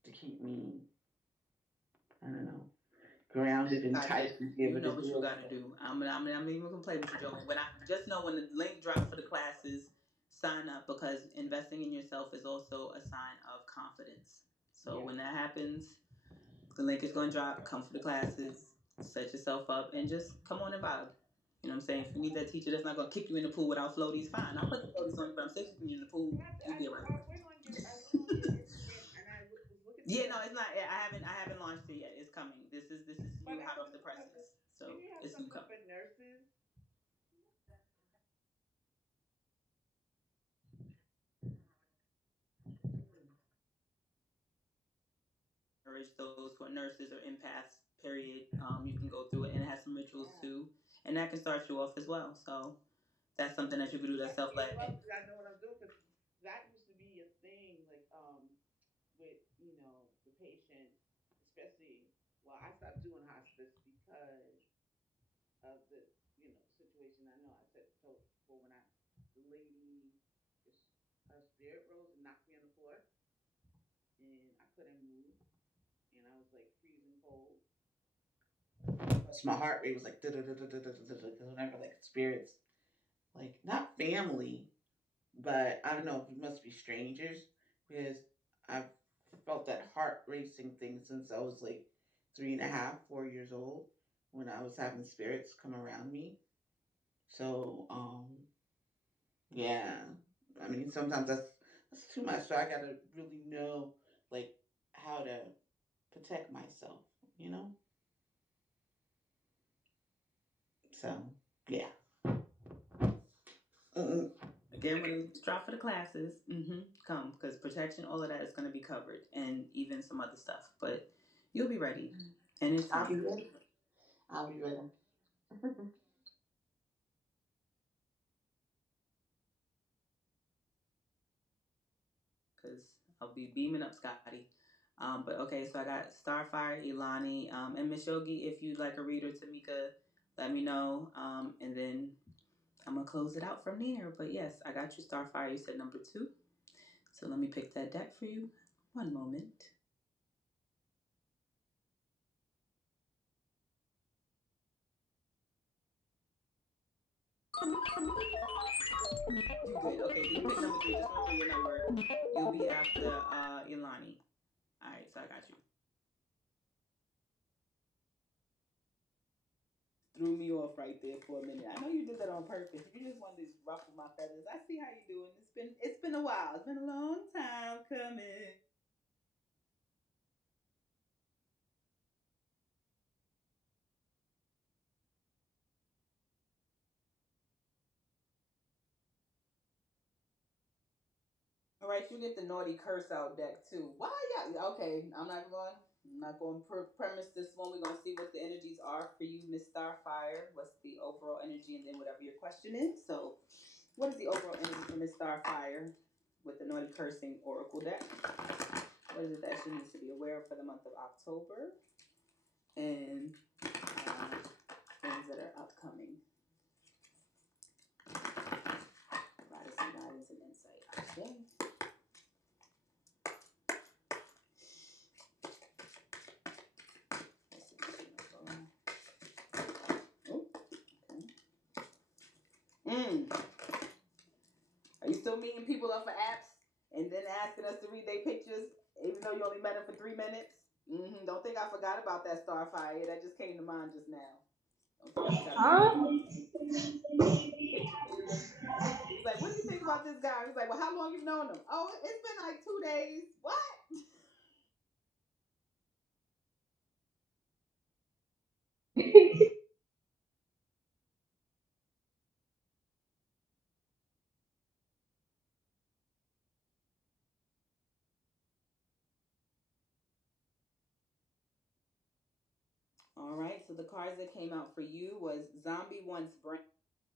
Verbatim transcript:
to keep me, I don't know, grounded and tight. You know what you got to do. I'm, I'm, I'm not even going to play with you, Joey. When I just know when the link drops for the classes, sign up, because investing in yourself is also a sign of confidence. So yeah. when that happens, the link is going to drop. Come for the classes, set yourself up, and just come on and vibe. You know what I'm saying? If you need that teacher that's not going to kick you in the pool without floaties, fine. I'll put the floaties on you, but I'm sticking you in the pool. You'll be around. Yeah, no, it's not. I haven't. I haven't launched it yet. It's coming. This is this is new, hot off the presses. So it's new coming. For nurses? Encourage those who are nurses or empaths. Period. Um, you can go through it, and it has some rituals yeah. too, and that can start you off as well. So that's something that you can do. That self-led. I know what I'm doing, because that used to be a thing. Like um. with, you know, the patient, especially, well, I stopped doing hospice because of the, you know, situation. I know I said so before, when I, the lady, just, her spirit rose and knocked me on the floor, and I couldn't move, and I was like freezing cold. My heart rate was like, da da da da da da da da. Whenever like spirits, like not family, but I don't know, it must be strangers, because I've felt that heart racing thing since I was like three and a half, four years old, when I was having spirits come around me. So, um, yeah, I mean, sometimes that's, that's too much. So I gotta really know, like, how to protect myself, you know? So, yeah. Mm-mm. Again, when you drop for the classes, mm-hmm, come, because protection, all of that is going to be covered, and even some other stuff. But you'll be ready, and it's I'll be ready. I'll be ready. Because I'll be beaming up, Scotty. Um, but okay, so I got Starfire, Ilani, um, and Miss Yogi. If you'd like a reader, Tamika, let me know, um, and then I'm going to close it out from there. But yes, I got you, Starfire. You said number two. So let me pick that deck for you. One moment. You good. Okay, so you pick number three. Just remember your number. You'll be after uh, Ilani. All right, so I got you. Threw me off right there for a minute. I know you did that on purpose. You just wanted to ruffle my feathers. I see how you're doing. It's been it's been a while. It's been a long time coming. All right, you get the naughty curse out deck too. Why y'all? Okay, I'm not going. I'm not going to premise this one. We're going to see what the energies are for you, Miss Starfire. What's the overall energy, and then whatever your question is. So, what is the overall energy for Miss Starfire with the Naughty Cursing Oracle deck? What is it that she needs to be aware of for the month of October? And uh, things that are upcoming. Provide us some guidance and insight. Okay. Mm. Are you still meeting people up for apps and then asking us to read their pictures, even though you only met them for three minutes? Mm-hmm. Don't think I forgot about that, Starfire. That just came to mind just now. Don't think I He's like, what do you think about this guy? He's like, well, how long you known him? Oh, it's been like two days. What? All right, so the cards that came out for you was Zombie Wants Brain.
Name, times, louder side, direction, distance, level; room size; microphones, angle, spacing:
voice 1, 0.1-0.8 2.2-2.6 3.0-5.2 7.1-7.2 14.8-15.1 16.5-16.6 24.5-24.8 26.3-28.0 28.9-30.1 33.2-33.7 34.1-34.4 34.9-36.4 41.4-41.5 43.1-43.3 49.5-49.6 50.1-50.5 54.2-55.8 56.4-58.5 59.2-59.3 59.6-60.0 60.4-60.9 61.6-62.0 62.5-63.4 64.1-64.5 65.6-66.0 66.4-66.5 67.0-67.6 68.0-68.2 68.5-68.8 69.4-70.1 71.3-73.0 74.2-74.5 74.8-75.3 76.1-77.5 78.8-81.9 82.1-82.4 83.3-84.6 85.3-87.4 87.9-88.2 88.7-88.9 89.5-91.8 92.3-93.8 94.3-96.3 97.3-98.4 99.5-100.2 100.6-103.9 104.3-104.4 104.9-105.5 106.2-107.0 107.4-107.7 110.9-111.3 111.7-111.9 112.2-112.4 112.7-113.1 113.5-113.6 113.9-115.1 122.1-122.3 122.9-123.4 124.0-124.9 125.5-125.9, equal, 15° right, 3.6 m, -42 dB
voice 2, 3.9-4.3 4.6-9.0 9.3-9.8 10.3-14.4 14.8-16.0 16.8-18.5 19.0-21.1 21.6-24.7 24.9-26.4 26.6-27.1 27.6-28.5 28.9-29.2 30.0-33.2 33.5-34.2 34.8-35.7 45.9-47.7 48.0-52.8 53.4-54.9 114.7-121.0 121.5-122.1 122.6-123.1 132.6-132.9 133.2-134.4 135.0-139.9 140.4-142.1 142.8-146.3 146.7-148.5 148.9-149.7 159.6-161.8 162.3-164.2 164.8-165.5 170.1-178.5 191.8-205.9 206.4-211.8 212.8-216.2 218.1-221.9 223.2-224.3 224.6-230.5 230.7-230.8 231.1-231.3 231.7-231.9 232.2-232.3 232.8-234.0 235.0-236.5 236.9-240.5 240.9-244.4 245.0-245.9 247.7-248.5 249.2-254.3 273.2-276.6, left 1 dB, 30° left, 2.3 m, -42 dB
sound 1, 157.5-163.4, left 4 dB, 55° left, 1.1 m, -36 dB
voice 3, 245.2-248.0 248.3-249.2 249.8-250.0 259.0-259.5, right 4 dB, 30° right, 0.6 m, -27 dB
7.5 x 4.3 x 3.9 m
cardioid pair, 55°, 11 cm